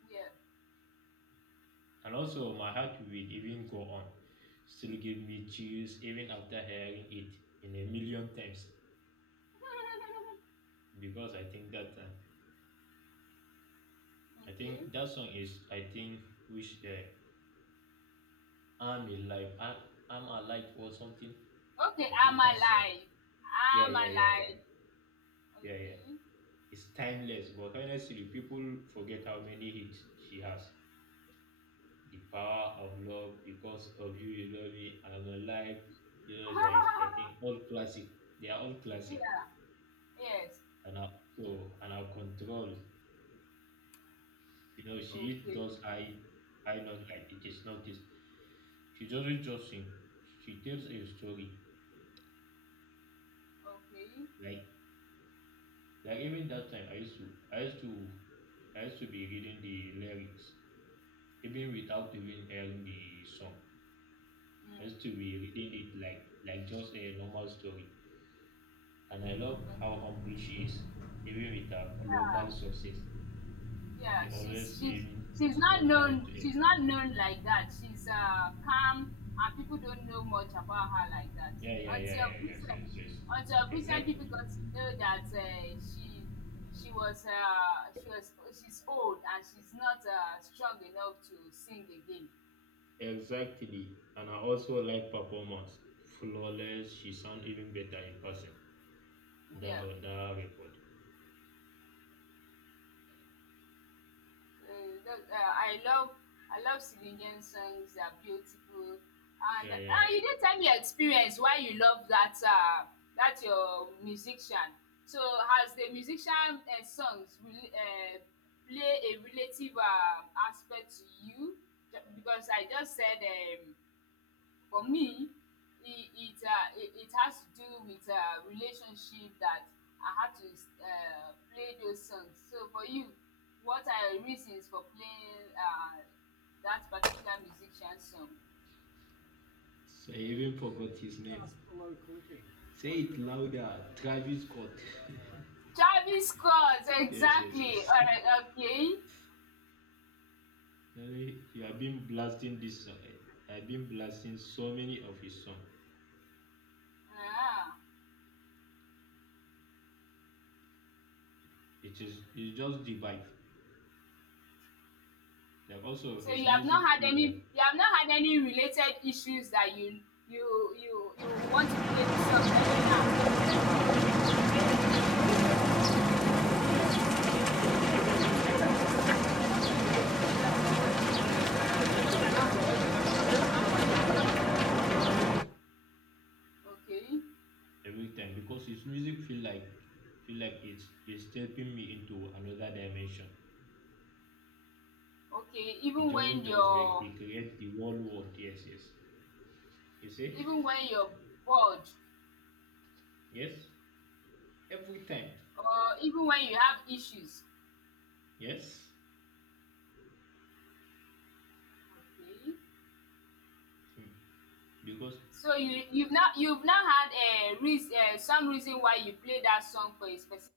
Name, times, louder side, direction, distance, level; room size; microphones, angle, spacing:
voice 1, 2.0-8.7 10.9-12.2 14.4-17.2 18.8-21.4 22.2-22.8 23.7-24.6 25.6-26.1 26.7-30.7 32.1-35.9 36.3-38.1 38.4-39.2 40.8-41.1 41.4-42.9 44.8-46.2 46.6-48.1 48.6-50.0 50.2-51.6 54.4-54.6 56.0-58.2 58.7-60.5 61.4-63.6 64.8-67.9 69.1-70.8 71.2-73.0 74.2-76.5 81.6-83.2 83.7-84.4 93.0-95.8 96.1-98.5 99.5-100.7 109.5-110.2 117.8-117.9 121.9-122.2 138.7-138.8 139.9-141.6 142.2-142.4 142.7-145.5 147.1-147.9 149.1-149.2 150.9-155.7 161.8-163.4 165.7-167.3 176.6-178.1 179.6-180.5 180.8-182.7 183.5-184.5 187.8-189.7 190.3-193.4 196.0-198.9 200.0-200.8 203.3-203.7 204.7-205.4 208.4-208.9 214.0-214.1 214.8-215.2, right 1 dB, 45° right, 3.3 m, -43 dB
voice 2, 9.6-10.4 14.6-14.9 21.8-23.0 23.4-24.5 26.1-26.2 36.5-37.3 39.1-39.4 40.2-40.5 45.1-45.6 53.7-54.3 64.7-64.8 72.1-72.5 74.0-74.9 75.4-79.0 79.4-81.5 81.9-82.8 83.3-84.0 84.3-85.7 86.0-86.2 86.8-88.5 88.9-89.4 89.7-91.1 91.7-91.8 92.1-92.2 99.6-99.8 104.7-106.1 106.5-108.4 108.7-109.0 109.4-112.8 113.2-114.7 115.1-118.2 118.7-120.8 121.2-121.5 122.1-123.6 124.7-125.3 125.8-127.3 127.6-129.6 130.0-130.5 130.8-132.2 132.5-133.1 133.7-136.0 136.6-137.0 137.2-137.4 137.8-138.3 145.8-149.0 157.1-157.7 166.2-170.0 170.3-173.3 181.8-182.0 186.7-187.2 195.3-197.1 200.4-201.1 201.5-201.8 205.6-207.3 212.4-212.5 215.4-220.2, left 6 dB, 75° left, 0.8 m, -31 dB
sound 1, 69.2-87.1, left 2 dB, 50° left, 0.8 m, -45 dB
sound 2, 136.7-148.0, right 2 dB, 80° right, 2.7 m, -48 dB
sound 3, 171.2-185.4, equal, ahead, 1.0 m, -28 dB
27.0 x 11.0 x 3.3 m
head